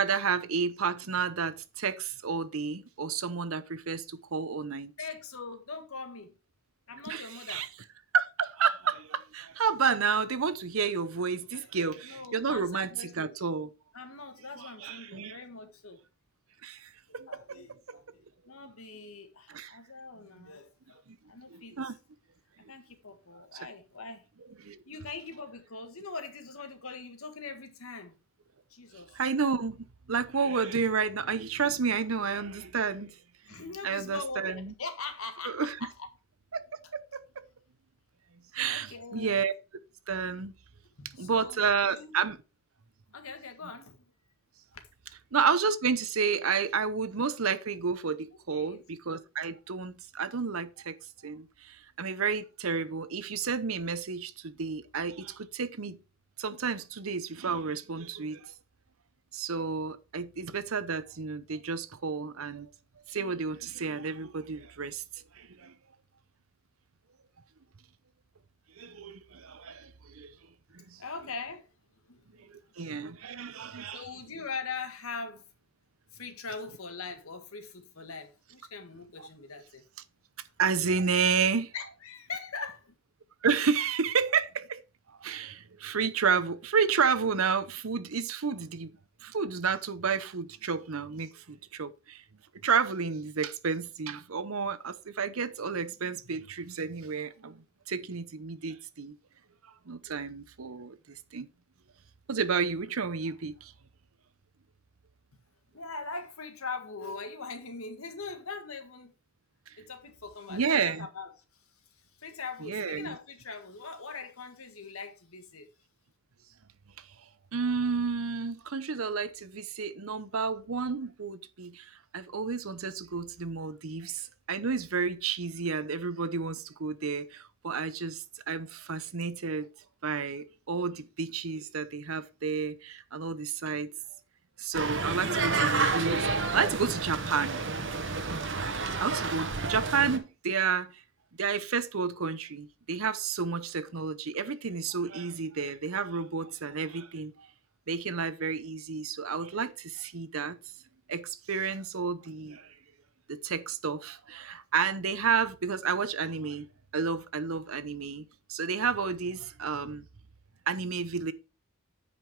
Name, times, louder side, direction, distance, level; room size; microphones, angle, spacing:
voice 1, 0.0-4.9 7.0-7.7 8.1-13.7 14.6-15.4 16.6-18.0 19.5-19.8 20.4-20.5 21.1-21.2 21.5-21.9 24.6-24.8 29.1-33.2 33.5-34.7 35.4-35.8 36.5-36.7 36.9-37.5 38.5-39.5 40.1-40.5 41.2-42.4 45.3-51.0 51.2-56.0 56.4-58.5 59.3-62.7 63.1-65.0 65.4-65.7 68.8-70.3 70.7-71.0 72.4-74.0 80.6-81.7 83.4-84.8 85.2-88.9 89.2-92.2 92.6-99.2 99.9-101.5 102.3-103.7 110.5-111.1 112.6-113.2 117.5-129.7 130.0-133.9 134.6-137.6 138.6-140.9 141.4-147.5 147.9-150.6 151.1-152.7 153.3-156.7 156.9-160.1 160.7-161.3, right 5 dB, 80° right, 0.8 m, -31 dB
voice 2, 5.0-6.3 6.9-7.7 11.5-13.5 13.9-16.0 17.1-18.1 18.4-21.0 21.3-21.8 22.6-24.2 24.9-28.2 28.7-29.2 33.5-35.9 38.6-39.4 41.0-42.1 43.1-44.0 45.1-45.2 48.5-48.8 71.0-71.7 72.1-72.2 73.9-75.4 76.1-79.8 81.7-82.9 105.7-109.1 109.8-111.4 112.2-115.7, left 4 dB, 80° left, 1.7 m, -41 dB
sound 1, 134.7-140.2, right 4 dB, 60° right, 1.2 m, -30 dB
9.4 x 5.2 x 4.5 m
head